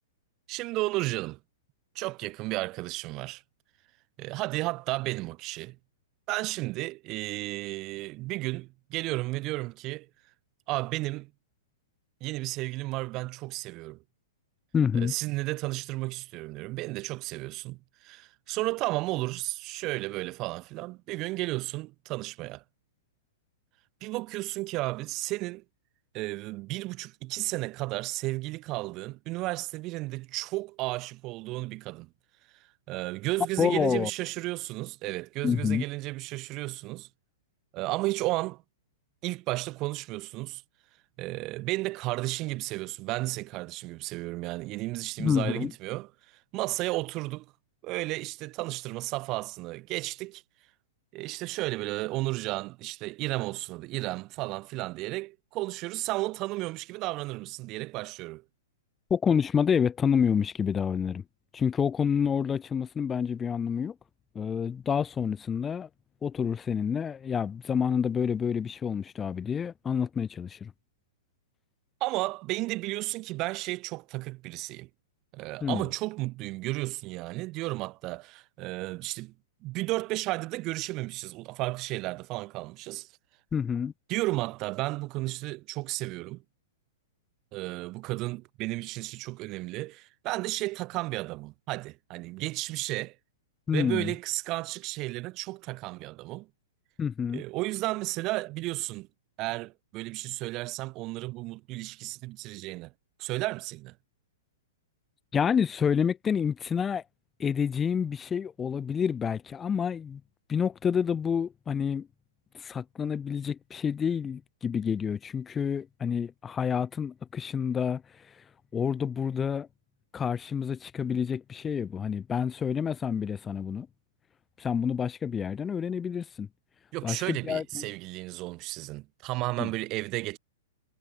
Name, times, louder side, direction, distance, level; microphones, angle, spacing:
voice 1, 0.5-1.4 1.9-3.4 4.2-5.8 6.3-10.1 10.7-11.3 12.2-14.0 14.9-22.6 24.0-25.6 26.1-32.1 32.9-37.1 37.7-38.6 39.2-40.6 41.2-46.1 46.5-47.5 47.8-50.4 51.1-58.4 72.0-74.9 75.3-79.3 79.6-83.1 84.1-86.4 87.5-93.1 93.7-96.5 97.3-99.1 99.4-102.9 103.2-103.9 126.9-130.4, right 20 dB, 35° right, 4.6 m, -33 dB
voice 2, 14.7-15.1 33.6-34.1 35.4-35.8 45.2-45.7 59.1-61.2 61.5-63.9 64.4-65.9 66.2-70.7 75.6-75.9 83.5-83.9 93.7-94.1 97.0-97.4 105.3-107.0 107.4-110.2 110.5-112.1 112.5-118.0 118.7-119.7 120.1-123.9 124.6-126.5 127.0-127.8 129.6-129.7, left 7 dB, 15° left, 3.5 m, -28 dB
hypercardioid pair, 145°, 0 cm